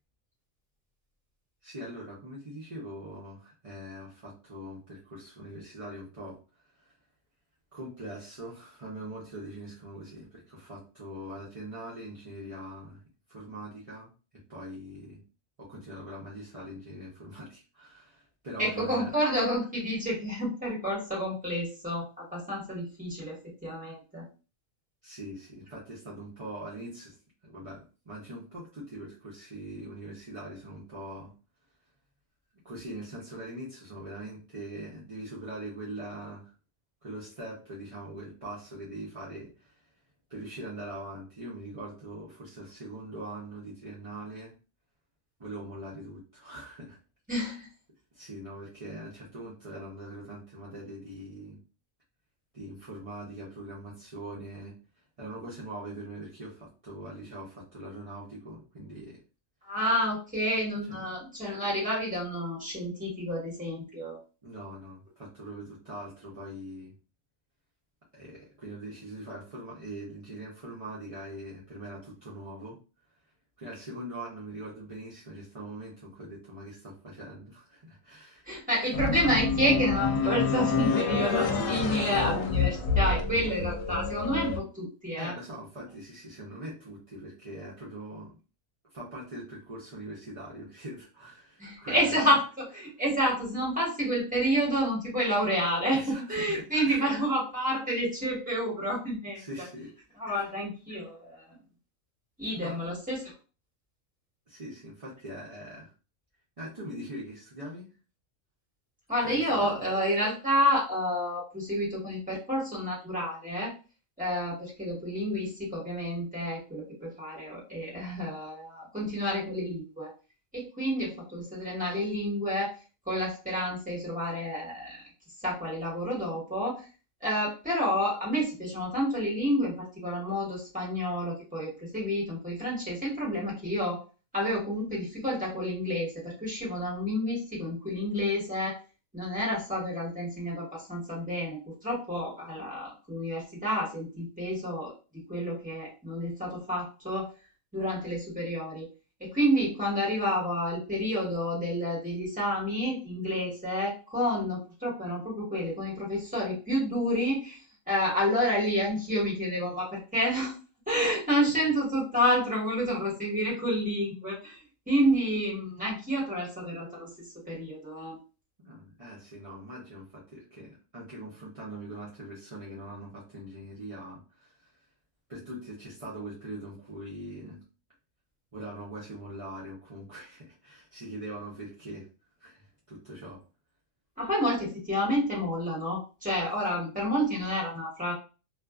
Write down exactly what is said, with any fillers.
Sì, allora, come ti dicevo, eh, ho fatto un percorso universitario un po' complesso, almeno molti lo definiscono così, perché ho fatto alla triennale ingegneria informatica e poi ho continuato con la magistrale in ingegneria informatica. Però Ecco, con... concordo con chi dice che è un percorso complesso, abbastanza difficile effettivamente. Sì, sì, infatti è stato un po' all'inizio, vabbè, immagino un po' che tutti i percorsi universitari sono un po' così, nel senso che all'inizio sono veramente, devi superare quella, quello step, diciamo, quel passo che devi fare per riuscire ad andare avanti. Io mi ricordo forse al secondo anno di triennale volevo mollare tutto. Sì, no, perché a un certo punto erano davvero tante materie di, di informatica, programmazione, erano cose nuove per me perché io ho fatto, al liceo ho fatto l'aeronautico, quindi Ah, ok, cioè, non, cioè non arrivavi da uno scientifico, ad esempio. no, no, ho fatto proprio tutt'altro, poi eh, quindi ho deciso di fare informa- eh, l'ingegneria informatica e per me era tutto nuovo. Quindi al secondo anno mi ricordo benissimo, c'è stato un momento in cui ho detto ma che sto facendo? Ma il problema è chi è che non ha attraversato un periodo simile all'università, e quello in realtà, secondo me un po' tutti, Eh, lo eh. so, infatti sì, sì, secondo me tutti, perché è proprio, fa parte del percorso universitario, credo, quello. Esatto, esatto, se non passi quel periodo non ti puoi laureare, Esatto, quindi fa, fa parte del C F U sì, probabilmente. sì. No, guarda, anch'io, eh, idem, No, lo stesso. sì, sì, infatti è... è- Ah, tu mi dicevi che studiavi? Guarda, Cioè hai io studiato? eh, in realtà eh, ho proseguito con il percorso naturale, eh, perché dopo il linguistico ovviamente quello che puoi fare è eh, continuare con le lingue. E quindi ho fatto questa triennale in lingue con la speranza di trovare eh, chissà quale lavoro dopo. Eh, però a me si piacciono tanto le lingue, in particolar modo spagnolo, che poi ho proseguito, un po' di francese. Il problema è che io avevo comunque difficoltà con l'inglese, perché uscivo da un linguistico in cui l'inglese non era stato in realtà insegnato abbastanza bene. Purtroppo alla- con l'università senti il peso di quello che non è stato fatto durante le superiori. E quindi quando arrivava il periodo del- degli esami di inglese, con purtroppo erano proprio quelli, con i professori più duri, eh, allora lì anch'io mi chiedevo, ma perché non ho scelto tutt'altro, ho voluto proseguire con lingue. Quindi mh, anch'io ho attraversato in realtà lo stesso periodo, eh. Ah, eh sì, no, immagino infatti perché anche confrontandomi con altre persone che non hanno fatto ingegneria, per tutti c'è stato quel periodo in cui volevano quasi mollare o comunque si chiedevano perché tutto ciò. Ma poi molti effettivamente mollano, cioè ora per molti non era una frase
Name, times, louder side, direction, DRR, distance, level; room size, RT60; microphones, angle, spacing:
voice 1, 1.6-6.4 6.7-6.9 7.7-13.0 13.3-15.2 15.6-19.1 25.0-27.2 27.4-31.3 32.6-36.5 37.0-39.9 40.3-44.5 45.4-47.0 47.3-47.6 48.1-51.6 52.5-54.8 55.2-59.2 60.8-61.2 64.4-66.9 68.1-72.8 73.6-78.5 85.2-88.4 88.9-92.3 95.9-97.1 99.3-99.9 100.3-100.5 102.5-102.9 104.5-105.9 106.6-107.9 109.2-109.9 161.5-161.6 168.6-174.8 175.3-177.6 178.5-182.1 182.4-183.4, right 1 dB, 40° right, -6 dB, 0.5 m, -42 dB
voice 2, 18.6-24.2 47.3-47.7 59.6-64.2 78.5-85.3 91.6-99.4 100.2-101.4 102.4-103.2 109.1-113.7 114.2-120.1 120.5-122.7 123.1-125.0 125.4-126.9 127.2-134.0 134.3-138.8 139.1-144.9 145.3-147.3 147.7-148.9 149.2-157.6 157.9-160.5 160.9-164.6 164.9-168.2 184.2-188.1, equal, 5° right, -5 dB, 1.1 m, -29 dB
sound 1, 78.9-84.6, left 4 dB, 80° left, 1.0 m, -28 dB
2.5 x 2.4 x 2.3 m, 0.33 s
omnidirectional pair, 1.4 m